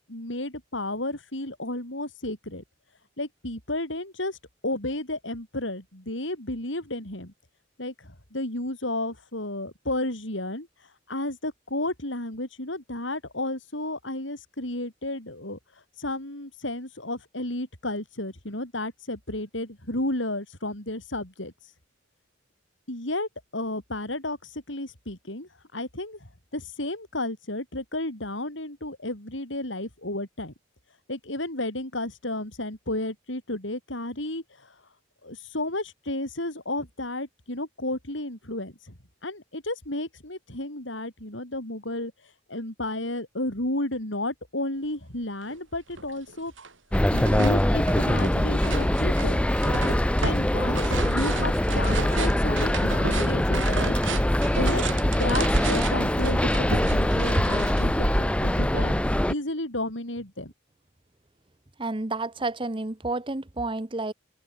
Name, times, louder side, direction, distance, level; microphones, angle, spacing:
voice 1, 0.1-2.6 3.2-4.4 4.6-7.3 7.8-10.7 11.1-15.6 16.0-21.5 22.9-26.2 26.5-30.5 31.1-34.7 35.2-42.1 42.5-46.5 47.1-49.4 50.2-53.9 54.5-59.0 59.3-60.5, left 1 dB, 75° left, 7.1 m, -32 dB
sound 1, 45.5-45.6 46.0-46.7 46.9-58.6, right 2 dB, 85° right, 4.3 m, -32 dB
sound 2, 46.9-59.3, left 1 dB, 5° left, 0.5 m, -23 dB
voice 2, 61.8-64.1, right 2 dB, 25° right, 1.0 m, -30 dB
head